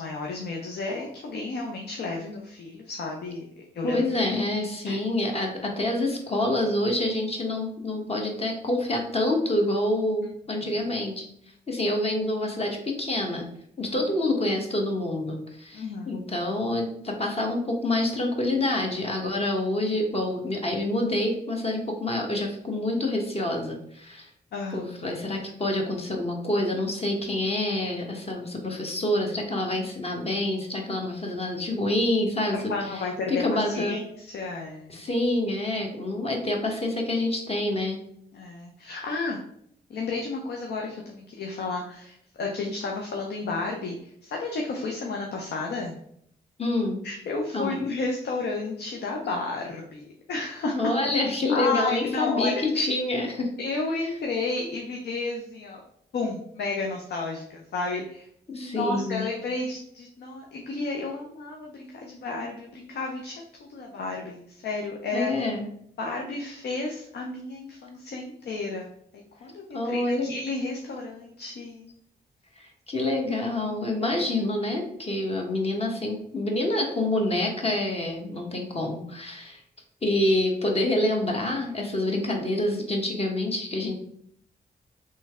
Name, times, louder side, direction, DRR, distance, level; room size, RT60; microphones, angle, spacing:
voice 1, 0.0-4.0 4.8-5.0 13.8-13.9 15.7-16.2 24.5-24.8 32.5-35.0 38.3-39.4 39.9-45.9 47.0-50.9 51.5-52.9 53.6-55.8 56.1-65.3 66.0-68.9 69.4-71.9, left 3 dB, 75° left, 0 dB, 0.6 m, -32 dB
voice 2, 3.8-11.3 11.7-13.4 13.8-24.3 24.7-34.0 34.9-38.0 46.6-47.0 47.5-47.9 50.8-53.5 54.0-54.1 58.5-59.3 65.1-65.7 69.7-70.3 72.6-79.6 80.0-83.9, left 1 dB, 35° left, 1 dB, 1.1 m, -27 dB
3.2 x 3.1 x 3.5 m, 0.69 s
cardioid pair, 50°, 17 cm